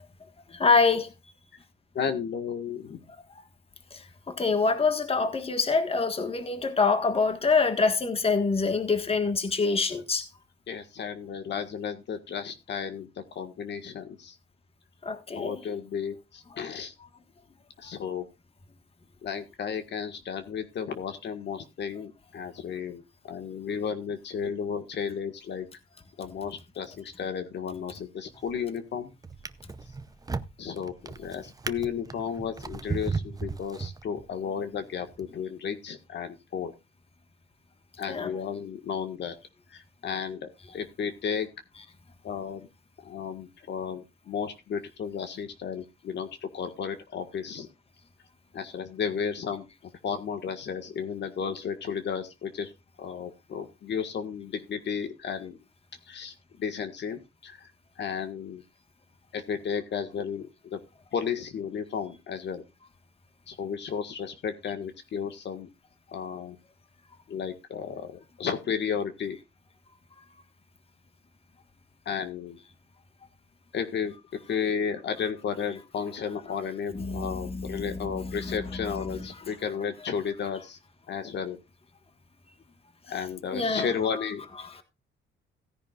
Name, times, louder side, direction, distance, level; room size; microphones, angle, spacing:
voice 1, 0.5-1.1 3.9-4.0 4.3-10.2 15.0-15.6 38.1-38.3 76.9-77.8 78.1-78.2 78.5-78.6 79.1-79.2 83.5-83.9, left 4 dB, 30° left, 1.6 m, -25 dB
voice 2, 1.9-3.0 10.7-13.1 13.3-14.4 15.4-16.9 17.8-18.3 19.2-25.6 26.2-29.1 30.6-36.7 38.0-39.3 39.7-41.5 42.2-42.7 43.0-47.7 48.5-49.7 50.0-52.7 53.0-55.6 56.1-57.7 58.0-58.6 59.3-60.8 61.1-62.6 63.5-65.7 66.1-66.6 67.3-69.4 72.0-72.6 73.7-80.8 81.1-81.6 83.1-84.4, left 7 dB, 60° left, 1.7 m, -33 dB
Drawer open or close, 28.3-28.7 29.2-34.4 35.1-35.3, right 4 dB, 20° right, 0.7 m, -36 dB
16.5 x 10.0 x 2.5 m
cardioid pair, 90°, 20 cm